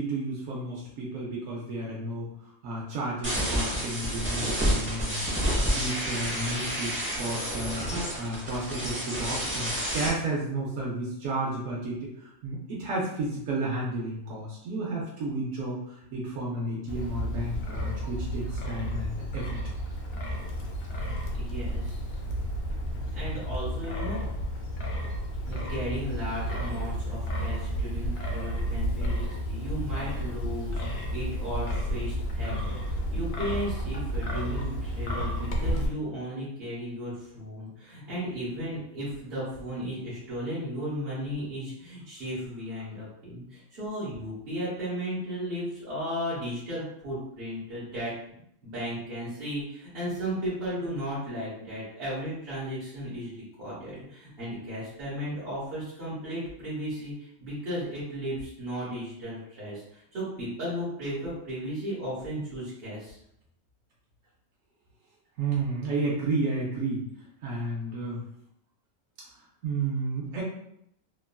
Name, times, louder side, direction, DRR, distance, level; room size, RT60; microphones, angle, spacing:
voice 1, 0.0-2.3 2.6-5.3 5.6-19.6 65.4-67.1 67.4-68.2 69.6-70.4, right 2 dB, 85° right, -4 dB, 1.0 m, -32 dB
sound 1, 3.2-10.1, equal, 15° right, 0.5 m, -29 dB
Wind, 16.9-35.9, equal, 90° left, 1.0 m, -31 dB
voice 2, 21.3-22.0 23.1-24.3 25.4-32.5 32.8-53.3 53.6-63.2, equal, 50° right, -10 dB, 1.2 m, -35 dB
2.9 x 2.4 x 2.2 m, 0.76 s
omnidirectional pair, 1.3 m